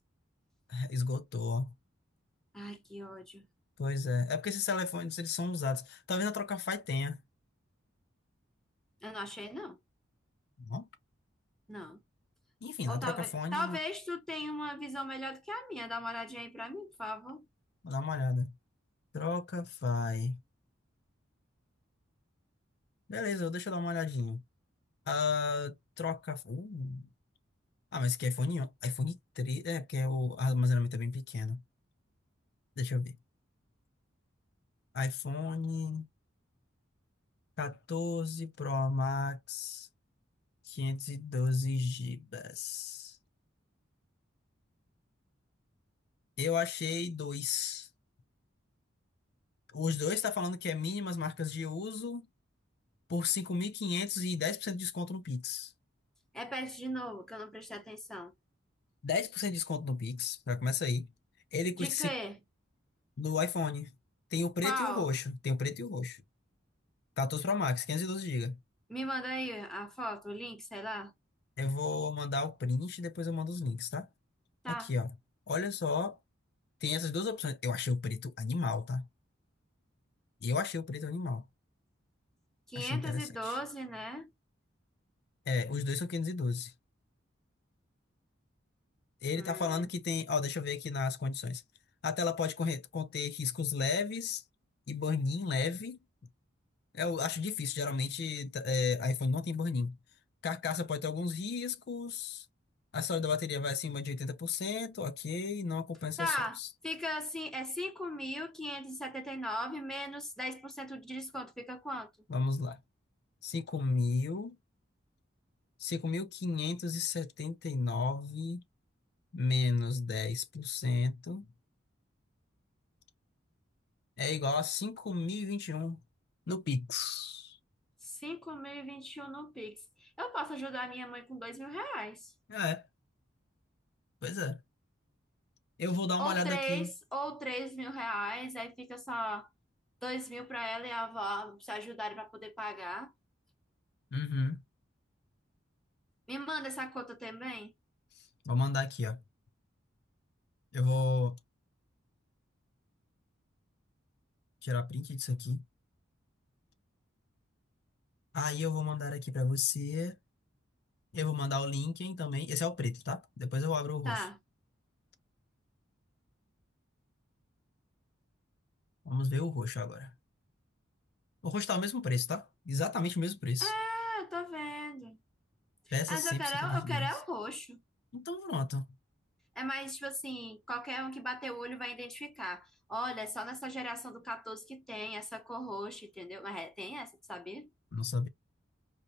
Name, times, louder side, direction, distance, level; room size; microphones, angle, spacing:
voice 1, 0.7-1.7 3.8-7.2 10.7-10.9 12.6-13.8 17.8-18.5 19.1-20.4 23.1-24.4 25.1-27.1 27.9-31.6 32.8-33.2 34.9-36.1 37.6-39.9 40.7-43.2 46.4-47.9 49.7-52.2 53.1-55.7 59.0-61.1 61.5-62.1 63.2-63.9 64.3-66.2 67.2-68.6 71.6-74.1 74.7-75.1 75.5-76.2 76.8-79.1 80.4-81.5 82.8-83.6 85.5-86.7 89.2-91.6 92.0-94.4 94.9-96.0 96.9-100.0 100.4-102.5 102.9-106.7 112.3-112.8 113.4-114.6 115.8-118.6 119.3-121.5 124.2-126.0 126.5-127.6 132.5-132.8 134.2-134.6 135.8-136.9 144.1-144.6 148.5-149.2 150.7-151.4 154.6-155.6 158.3-160.2 161.1-164.3 169.1-170.1 171.4-173.7 175.9-177.1 178.1-178.9 187.9-188.3, left 4 dB, 55° left, 0.4 m, -33 dB
voice 2, 2.5-3.5 9.0-9.8 11.7-12.0 12.9-17.5 56.3-58.3 61.8-62.4 64.6-65.1 68.9-71.1 74.6-74.9 82.7-84.3 89.4-89.9 106.2-106.6 106.8-112.1 128.0-132.3 136.2-139.5 140.0-143.1 146.3-147.7 164.1-164.4 173.6-175.2 175.9-177.8 179.6-187.7, equal, ahead, 0.6 m, -39 dB
5.1 x 2.0 x 2.6 m
head